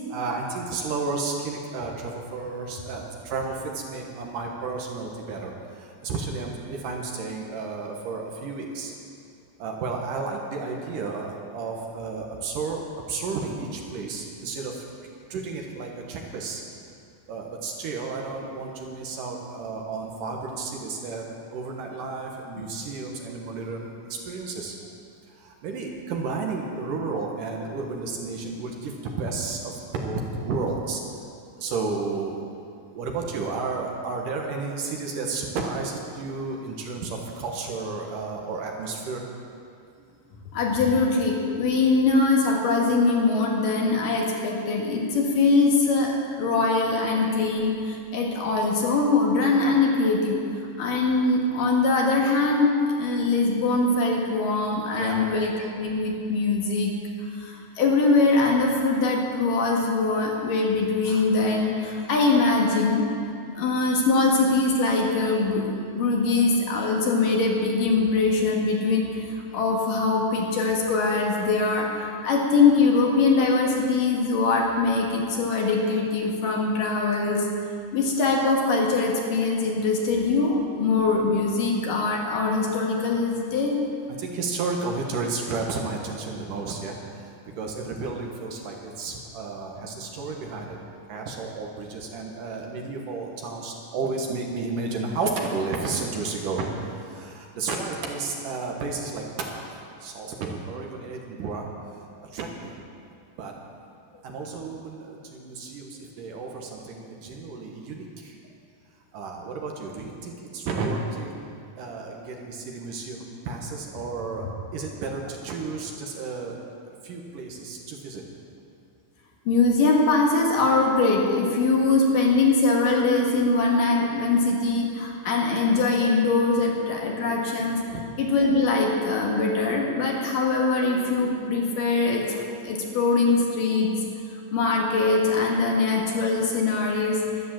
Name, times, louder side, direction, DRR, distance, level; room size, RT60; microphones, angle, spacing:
voice 1, 0.1-8.9 9.6-14.9 15.3-16.6 17.3-24.8 25.3-31.0 31.6-32.4 32.9-39.2 40.0-40.1 55.0-55.4 84.1-90.8 91.1-101.7 102.3-102.7 103.4-103.5 104.2-108.4 109.1-111.3 111.8-116.6 116.9-118.2 127.8-128.0, right 4 dB, 70° right, 1 dB, 2.7 m, -32 dB
voice 2, 40.5-50.4 50.8-56.9 57.3-63.0 63.6-65.7 65.9-77.5 77.9-83.8 119.5-127.8 128.2-133.9 134.5-137.2, left 3 dB, 65° left, -1 dB, 3.1 m, -22 dB
12.5 x 11.0 x 7.5 m, 2.4 s
omnidirectional pair, 4.3 m